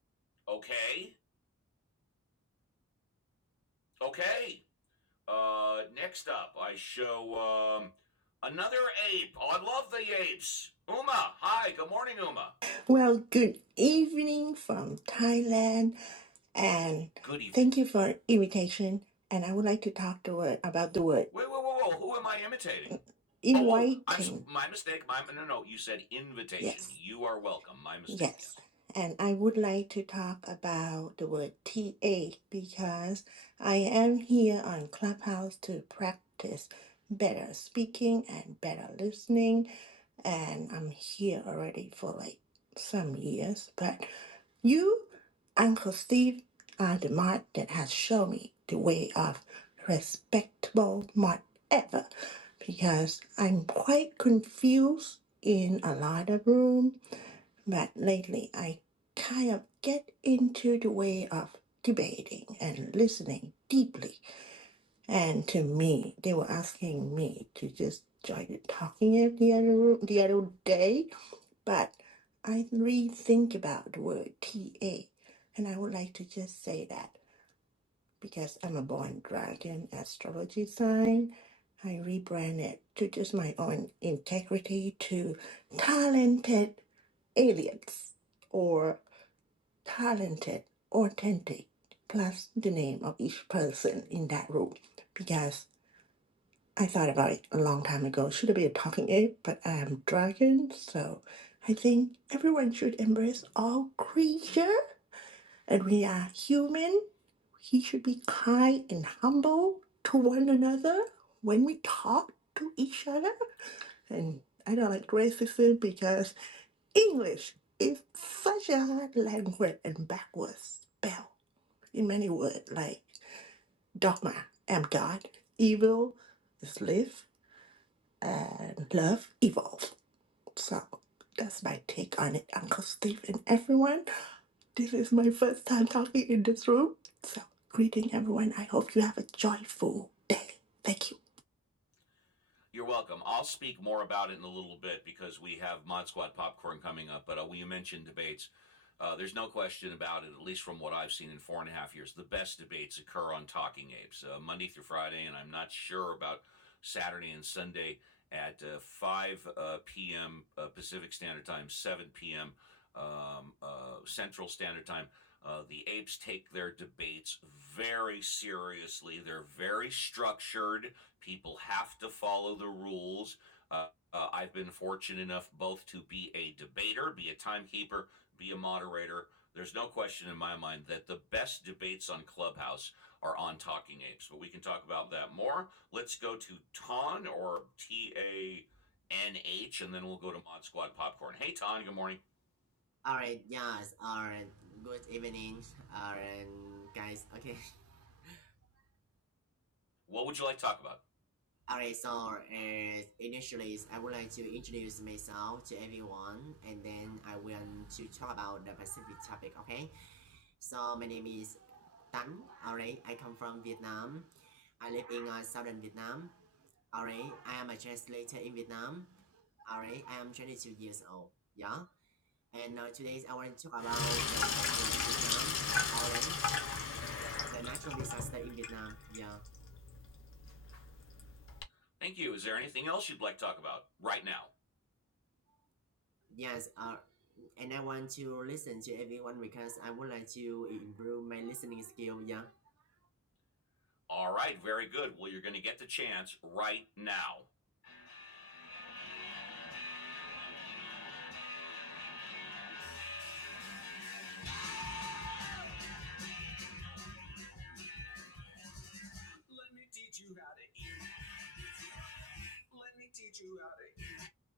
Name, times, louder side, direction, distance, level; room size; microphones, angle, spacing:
voice 1, 0.5-1.2 4.0-4.6 5.3-8.0 8.4-12.6 17.2-17.6 21.3-23.0 23.5-28.3 104.5-104.6 142.7-188.6 189.1-192.2 200.1-201.0 232.0-234.5 244.1-247.4 247.8-264.3, left 3 dB, 85° left, 1.1 m, -38 dB
voice 2, 12.6-16.2 16.5-17.3 17.5-19.0 19.3-21.3 23.4-24.4 26.6-26.7 28.1-28.3 28.9-40.0 40.2-42.3 42.8-44.4 44.6-45.1 45.6-46.4 46.8-51.4 51.7-55.1 55.4-57.4 57.7-58.8 59.2-61.5 61.8-64.7 65.1-68.0 68.2-71.4 71.7-71.9 72.4-75.0 75.6-77.1 78.3-81.4 81.8-86.7 87.4-88.0 88.5-89.0 89.9-90.6 90.9-91.6 92.1-94.8 95.2-95.6 96.8-105.4 105.7-107.1 107.6-109.8 110.0-111.1 111.4-112.3 112.6-114.4 114.7-116.6 116.9-117.5 117.8-120.7 121.0-121.3 121.9-123.5 124.0-125.2 125.6-126.1 126.6-127.2 128.2-129.9 130.6-130.9 131.4-134.4 134.8-136.9 137.2-137.4 137.7-140.5 140.8-141.2, right 2 dB, 25° right, 0.3 m, -30 dB
voice 3, 193.0-198.5 201.7-221.3 221.6-221.9 222.5-225.6 225.9-226.5 227.5-229.5 236.3-237.1 237.4-242.6, right 6 dB, 90° right, 0.5 m, -43 dB
Sink (filling or washing), 223.8-231.6, left 5 dB, 60° left, 0.5 m, -37 dB
2.6 x 2.0 x 2.3 m
head